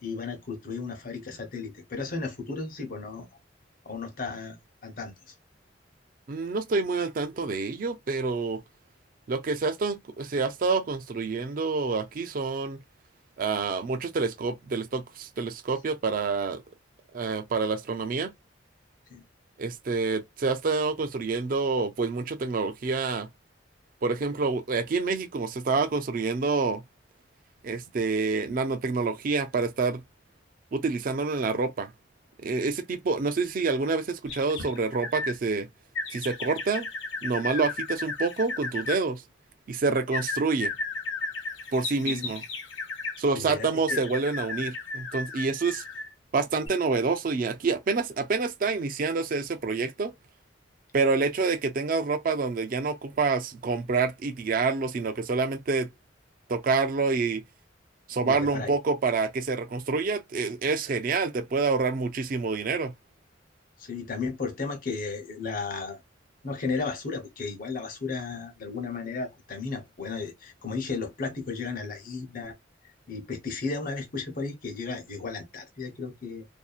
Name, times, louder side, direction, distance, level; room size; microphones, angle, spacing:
voice 1, 0.0-3.3 3.8-4.6 4.8-5.3 19.1-19.2 42.0-42.3 43.3-44.0 58.2-58.7 63.8-66.0 66.4-72.5 73.1-76.4, left 4 dB, 50° left, 0.8 m, -34 dB
voice 2, 6.3-8.6 9.3-12.8 13.4-16.6 17.1-18.3 19.6-23.3 24.0-26.8 27.6-30.0 30.7-31.9 32.4-35.7 36.1-36.9 37.2-39.2 39.7-40.7 41.7-42.4 43.2-45.8 46.3-50.1 50.9-55.9 56.5-57.4 58.1-62.9, right 4 dB, 45° right, 0.4 m, -27 dB
sound 1, 34.3-35.4 35.9-39.0 40.1-43.2 43.9-46.1 46.6-46.7, left 3 dB, 85° left, 0.7 m, -34 dB
2.6 x 2.1 x 2.4 m
head